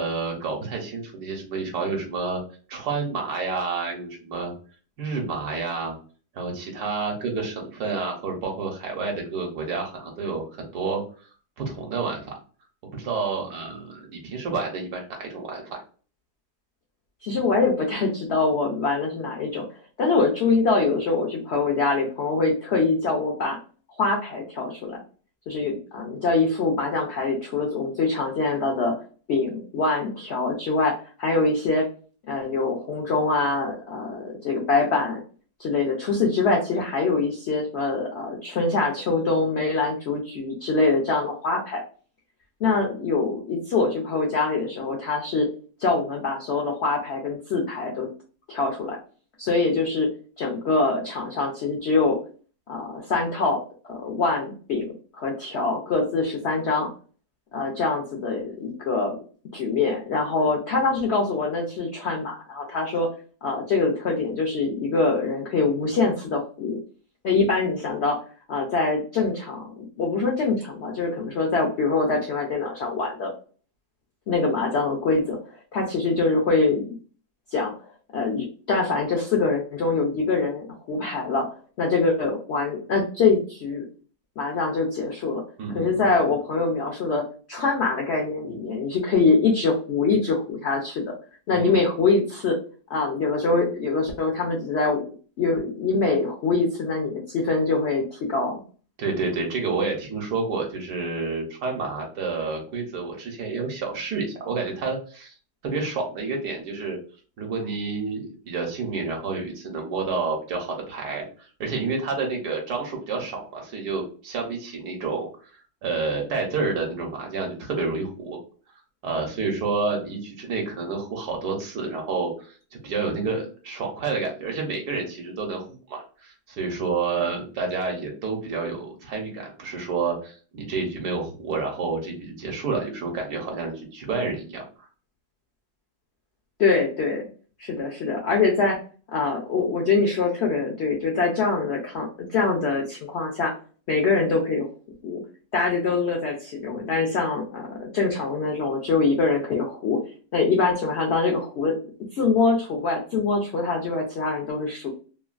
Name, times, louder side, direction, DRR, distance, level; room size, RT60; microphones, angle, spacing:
voice 1, 0.0-2.4 2.7-4.5 5.0-5.9 6.3-11.0 11.6-12.3 12.9-15.8 85.6-86.1 91.5-91.8 99.0-105.3 105.6-107.0 107.4-115.3 115.8-118.4 119.0-134.9, right 4 dB, 75° right, 1 dB, 1.2 m, -29 dB
voice 2, 17.2-19.6 20.0-23.6 24.0-25.0 25.5-28.9 29.3-31.9 32.3-35.2 35.6-41.8 42.6-45.5 45.8-48.1 48.5-49.0 49.4-50.1 50.4-52.2 52.7-56.9 57.5-59.2 59.5-63.1 63.4-66.8 67.2-68.2 68.5-73.3 74.3-75.4 75.7-76.9 77.5-77.7 78.1-81.5 81.8-83.8 84.4-85.4 85.7-91.2 91.5-92.6 92.9-95.1 95.4-98.6 136.6-137.2 137.6-138.8 139.1-143.5 143.9-144.7 145.0-145.2 145.5-150.0 150.3-151.8 152.1-154.9, left 3 dB, 75° left, 0 dB, 0.6 m, -24 dB
3.2 x 2.2 x 2.4 m, 0.39 s
omnidirectional pair, 1.8 m